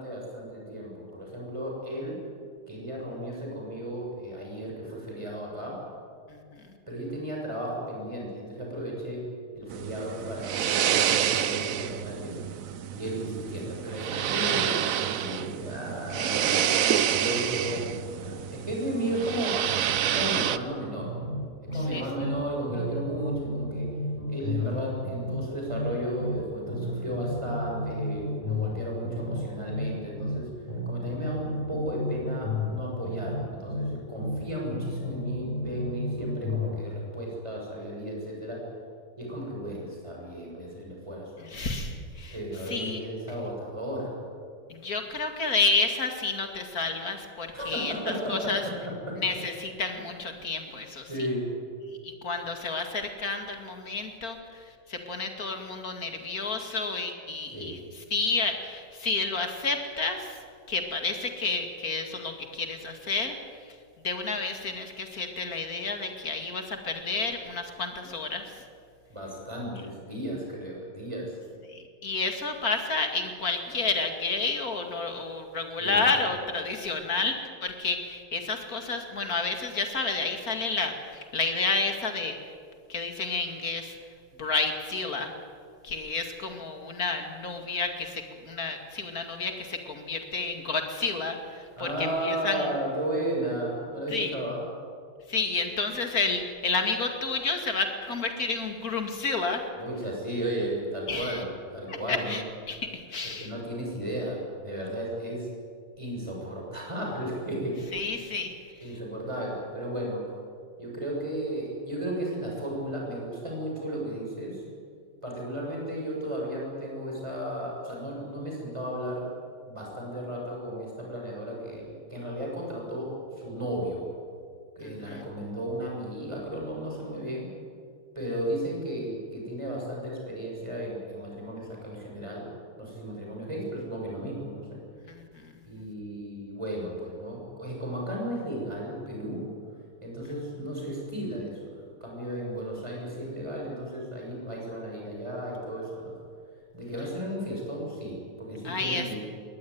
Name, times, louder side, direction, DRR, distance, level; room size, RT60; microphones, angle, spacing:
voice 1, 0.0-2.2 2.7-5.8 6.9-9.2 9.5-12.4 12.9-16.7 17.1-21.2 21.7-23.9 24.3-30.5 30.9-38.6 39.2-41.6 42.3-44.2 47.5-48.5 49.1-49.2 51.1-51.5 57.5-57.8 69.1-71.4 75.8-76.2 91.8-94.6 99.8-102.4 103.4-105.5 106.0-107.8 108.8-110.2 110.8-114.6 115.2-119.3 119.7-124.0 124.8-127.5 128.2-132.5 132.8-134.8 135.6-139.4 140.0-141.6 142.0-146.1 146.7-149.2, right 1 dB, 15° right, -2 dB, 6.9 m, -34 dB
voice 2, 6.3-6.8 16.2-16.3 16.6-17.2 21.7-22.0 41.4-42.4 42.7-43.1 44.7-48.6 49.2-51.1 51.9-63.3 64.0-68.6 71.7-82.4 82.9-84.0 84.4-85.3 85.8-92.7 94.1-94.4 95.3-99.6 101.1-101.4 101.9-102.4 102.7-103.5 107.9-108.5 108.8-109.0 124.8-125.2 135.1-135.9 140.3-140.4 148.6-149.2, left 4 dB, 45° left, 5 dB, 2.7 m, -30 dB
sound 1, 9.7-20.6, right 10 dB, 70° right, 0.8 m, -28 dB
sound 2, 21.0-22.4 22.7-26.4 26.7-30.4 30.7-34.4 34.7-36.8, left 1 dB, 20° left, 7.7 m, -32 dB
22.0 x 18.5 x 9.5 m, 2.2 s
omnidirectional pair, 2.3 m